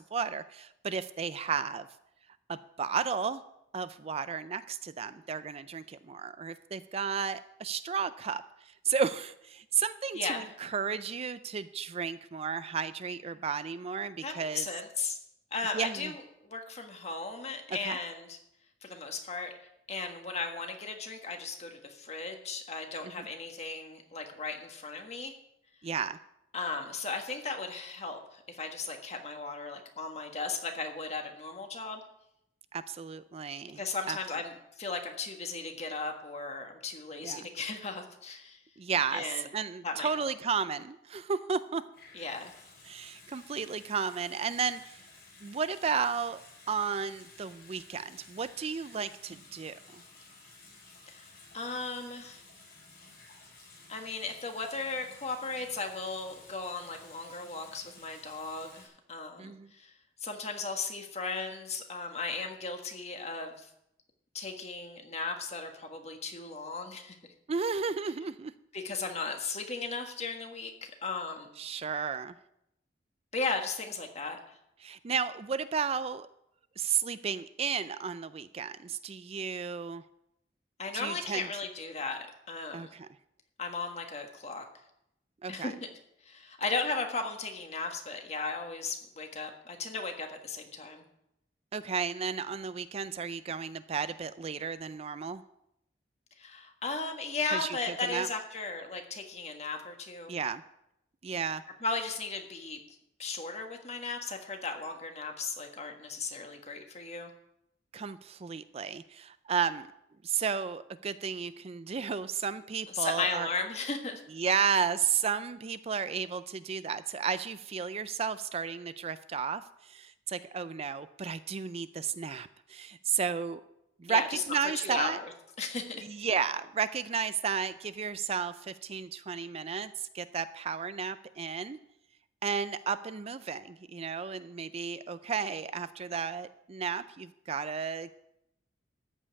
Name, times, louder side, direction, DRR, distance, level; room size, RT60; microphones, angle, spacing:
voice 1, 0.0-1.9 2.5-3.4 3.7-14.7 15.7-16.1 17.8-18.0 23.0-23.3 25.8-26.2 32.7-33.8 34.1-34.2 37.2-37.5 38.8-41.8 42.9-45.0 45.4-46.4 46.7-50.0 59.4-59.7 67.5-68.5 71.6-72.3 74.8-76.3 76.8-80.0 80.9-81.5 82.7-83.1 85.4-85.7 91.7-95.4 97.5-97.8 98.0-98.3 100.3-100.6 101.2-101.6 107.9-109.9 110.2-113.5 114.3-123.6 124.0-125.2 126.0-131.8 132.4-138.1, right 6 dB, 35° right, 13 dB, 0.4 m, -33 dB
voice 2, 10.1-10.5 14.2-15.2 15.5-18.4 18.8-19.5 19.9-25.3 26.5-32.0 33.8-38.6 39.1-39.4 39.8-40.3 42.1-42.5 51.1-52.4 53.9-59.9 60.2-63.7 64.3-67.2 68.7-71.5 73.3-74.4 80.8-82.9 83.6-84.6 85.5-85.7 86.2-91.0 96.4-100.4 101.8-102.8 103.2-107.3 112.9-114.2 124.1-124.4 124.7-125.3 125.6-126.0, left 4 dB, 40° left, 4 dB, 1.5 m, -36 dB
Water tap faucet / Sink (filling or washing) / Bathtub (filling or washing), 41.9-58.9, left 3 dB, 60° left, 6.2 m, -55 dB
14.0 x 5.4 x 8.3 m, 0.81 s
head